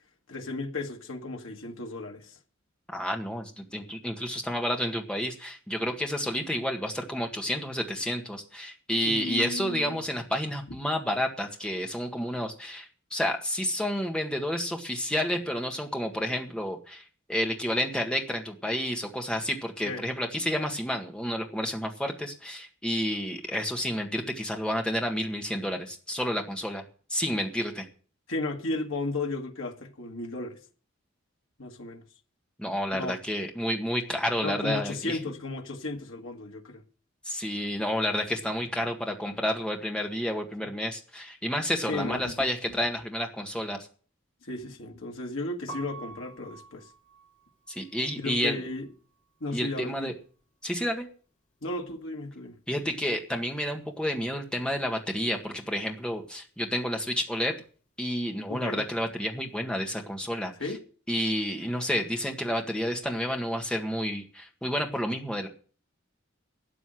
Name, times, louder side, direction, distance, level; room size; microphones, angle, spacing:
voice 1, 0.3-2.4 9.0-10.0 19.8-20.1 28.3-30.6 31.6-32.0 32.9-33.2 34.4-36.8 41.9-42.8 44.4-46.9 48.2-48.9 49.4-50.1 51.6-52.5 58.5-58.9 60.6-60.9, left 2 dB, 85° left, 1.7 m, -34 dB
voice 2, 2.9-17.0 17.3-26.8 27.1-27.9 32.6-35.2 37.3-43.8 47.7-48.6 49.5-50.1 50.6-51.1 52.7-57.5 58.0-60.5 61.1-65.5, equal, 5° left, 1.7 m, -30 dB
Piano, 45.5-51.5 51.7-53.3 53.6-60.0, right 3 dB, 35° left, 3.0 m, -50 dB
13.0 x 7.9 x 7.6 m
head